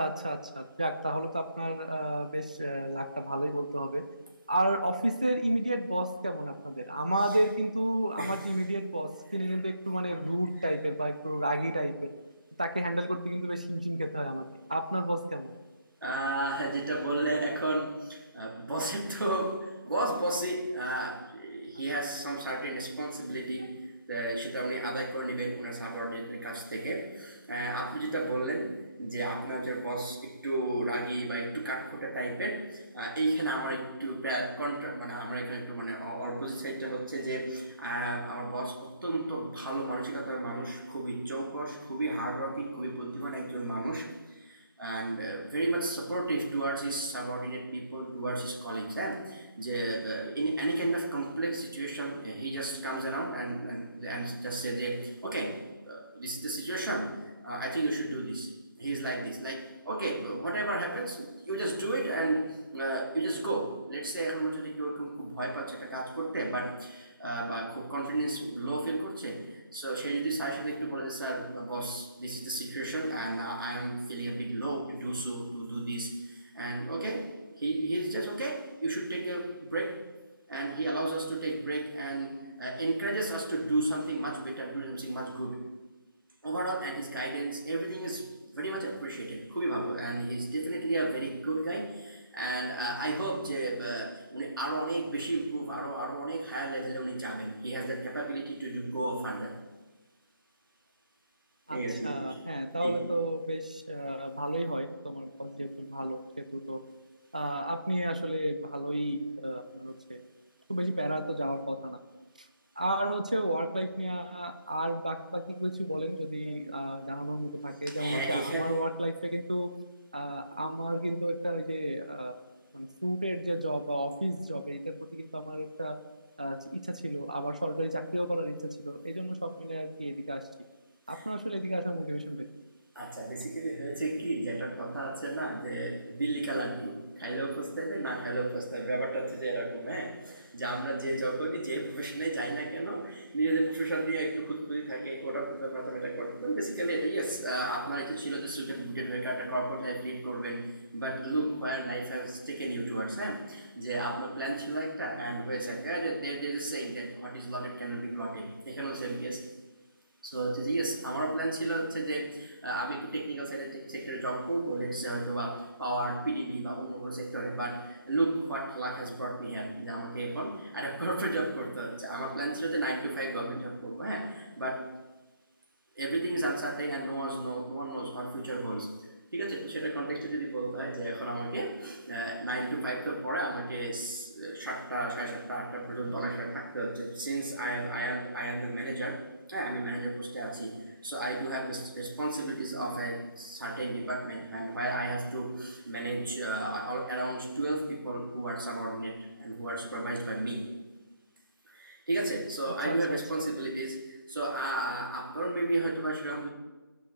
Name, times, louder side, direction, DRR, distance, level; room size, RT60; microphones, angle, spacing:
voice 1, 0.0-4.0 4.5-11.9 12.6-15.6 101.7-101.8 102.0-106.8 107.3-110.3 110.7-112.0 112.8-119.7 120.1-122.4 122.7-126.0 126.4-130.4 131.1-132.5 202.8-203.2, right 1 dB, 20° right, 7 dB, 0.3 m, -32 dB
voice 2, 8.2-8.6 16.0-80.1 80.5-85.6 86.4-99.6 101.7-103.2 117.9-118.7 131.1-131.3 133.0-159.6 160.2-174.9 175.9-200.7 201.7-206.5, right 2 dB, 65° right, -2 dB, 2.2 m, -33 dB
14.0 x 5.6 x 3.1 m, 1.2 s
figure-of-eight pair, 170°, 12 cm